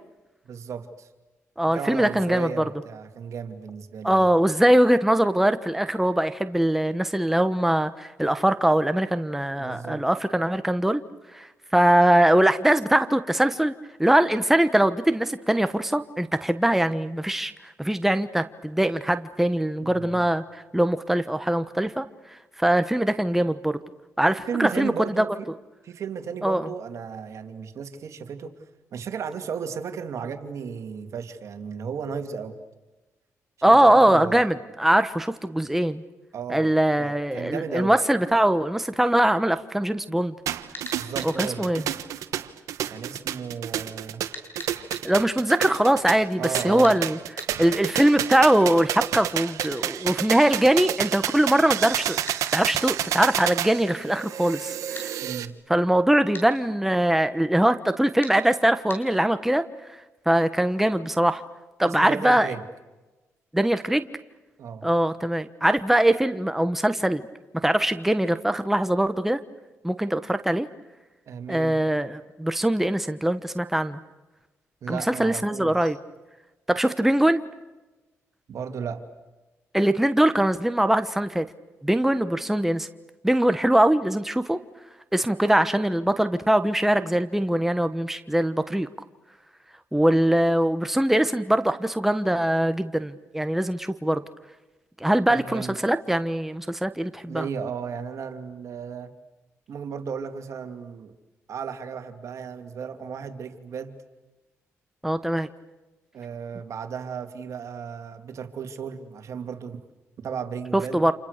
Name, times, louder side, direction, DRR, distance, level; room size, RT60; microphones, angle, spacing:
voice 1, 0.4-1.1 1.7-4.3 9.6-10.0 19.8-20.3 24.5-25.5 25.8-28.5 28.9-32.6 33.6-34.4 36.3-38.0 40.9-41.7 42.9-44.3 46.4-47.0 55.2-55.6 61.9-62.7 64.6-64.9 71.3-71.8 74.8-75.9 78.5-79.1 95.3-95.8 97.3-99.1 99.7-101.1 101.5-103.9 106.1-109.8 110.2-111.0, right 6 dB, 70° right, 7 dB, 2.6 m, -34 dB
voice 2, 1.6-2.6 4.0-11.0 11.3-11.5 11.7-13.7 14.0-20.4 20.7-22.1 22.6-23.8 24.2-24.9 25.2-25.3 26.4-26.7 33.6-36.0 36.5-40.3 41.2-41.8 45.0-47.2 47.6-55.1 55.7-59.6 60.3-61.4 61.8-62.5 63.5-64.1 64.8-67.2 67.6-69.4 69.8-70.7 71.5-74.0 74.9-76.0 76.7-77.4 79.7-81.4 81.8-82.9 83.2-84.6 85.1-88.9 89.9-94.2 95.0-97.5 105.0-105.5 110.9-111.1, right 1 dB, 5° right, 10 dB, 1.2 m, -22 dB
sound 1, 40.5-55.5, right 11 dB, 90° right, 1.2 m, -30 dB
sound 2, 40.7-41.3 44.3-45.1 46.6-47.0 47.4-47.5 49.6-49.8 52.3-52.4 55.0-55.1 56.3-56.5 58.2-58.4 58.9-59.0, left 2 dB, 40° left, 6.3 m, -39 dB
29.5 x 28.0 x 6.7 m, 1.1 s
cardioid pair, 80°, 5 cm